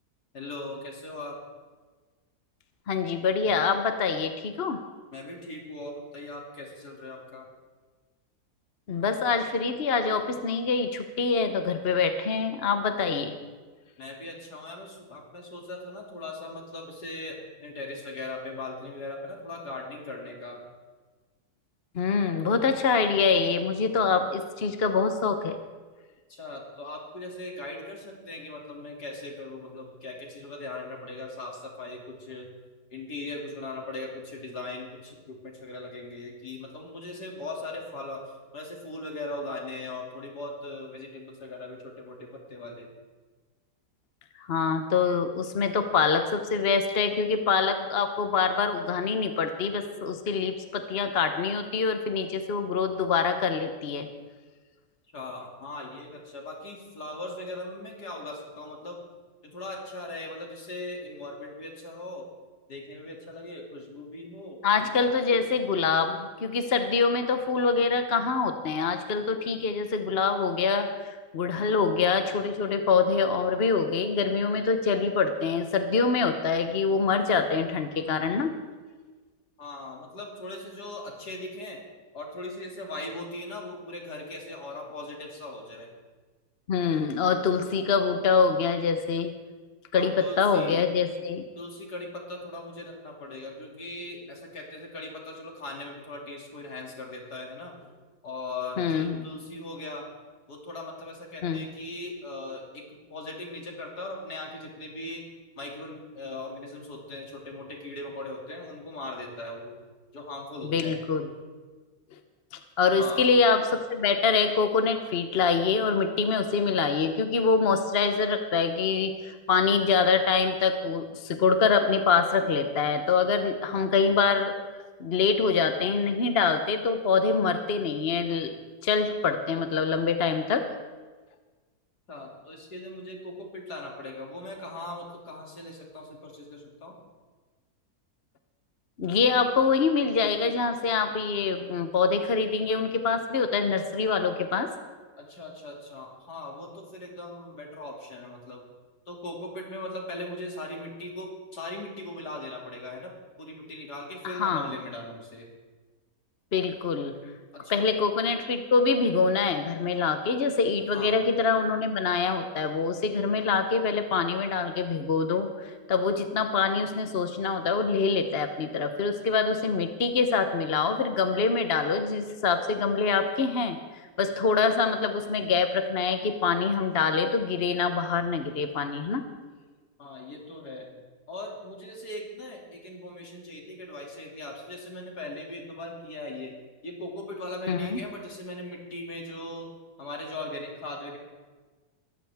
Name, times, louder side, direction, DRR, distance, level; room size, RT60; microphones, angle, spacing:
voice 1, 0.3-1.3 5.1-7.5 14.0-20.6 26.3-32.5 32.9-42.9 55.1-59.0 59.4-62.3 62.7-64.6 65.0-65.3 71.5-71.7 79.6-81.8 82.1-85.9 89.9-90.8 91.6-97.9 98.2-100.0 100.5-105.2 105.6-109.7 110.1-111.0 113.0-113.2 132.1-136.9 145.2-148.6 149.1-153.1 153.4-155.5 157.5-157.9 160.9-161.1 180.0-186.5 186.8-189.7 190.0-191.2, left 2 dB, 75° left, 0 dB, 3.2 m, -39 dB
voice 2, 2.9-4.8 8.9-13.3 21.9-25.6 44.4-54.1 64.6-78.5 86.7-89.3 89.9-91.4 98.8-99.3 101.4-101.6 110.6-111.3 112.8-124.5 125.0-128.5 128.8-130.7 139.0-144.7 154.2-154.7 156.5-157.1 157.7-173.8 174.2-179.2 187.7-188.0, left 5 dB, 45° left, 7 dB, 1.0 m, -25 dB
22.0 x 14.0 x 3.5 m, 1.3 s
omnidirectional pair, 1.7 m